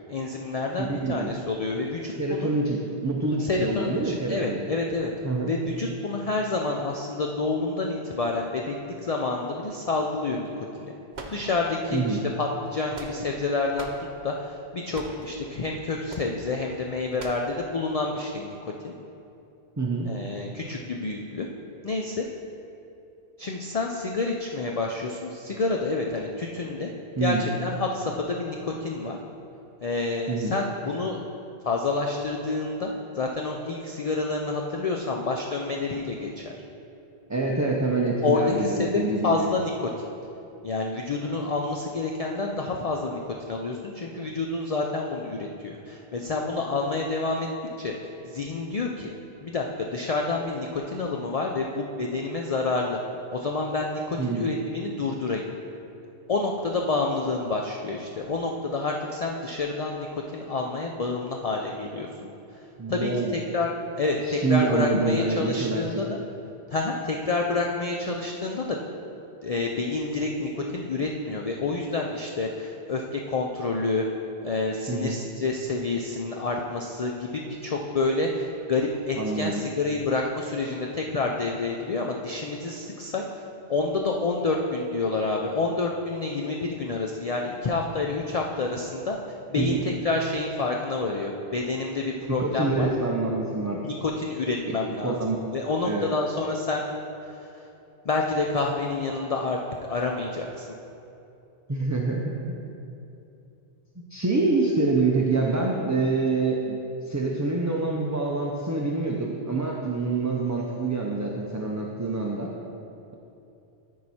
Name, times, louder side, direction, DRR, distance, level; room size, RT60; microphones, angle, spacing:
voice 1, 0.1-2.5 3.4-5.1 5.4-10.9 11.3-13.9 14.2-18.6 18.8-18.9 20.0-21.5 21.8-22.3 23.4-26.9 27.2-29.2 29.8-31.2 31.6-36.5 38.2-38.9 39.2-39.9 40.6-47.5 47.8-47.9 48.2-49.1 49.4-53.0 53.3-55.5 56.3-62.1 62.5-62.6 62.9-63.7 64.0-66.2 66.7-68.8 69.4-74.0 74.4-83.2 83.7-89.2 89.5-92.9 93.8-95.2 95.5-96.8 98.0-99.6 99.9-100.7, left 3 dB, 50° left, 0 dB, 0.5 m, -28 dB
voice 2, 0.9-1.3 2.2-4.6 5.2-5.5 11.9-12.2 19.8-20.1 27.2-27.4 30.3-30.6 37.3-39.5 54.2-54.5 62.8-63.4 64.2-66.1 74.9-75.2 79.2-79.6 89.6-89.8 92.3-93.8 94.6-94.8 95.0-95.4 95.8-96.1 101.7-102.6 104.0-106.8 107.0-112.6, right 3 dB, 25° right, -1 dB, 0.5 m, -26 dB
sound 1, 11.1-11.9 12.6-13.4 13.8-14.1 14.9-15.3 16.1-16.3 17.2-17.5, right 3 dB, 50° right, 0.8 m, -40 dB
13.0 x 4.7 x 4.2 m, 2.8 s
omnidirectional pair, 1.1 m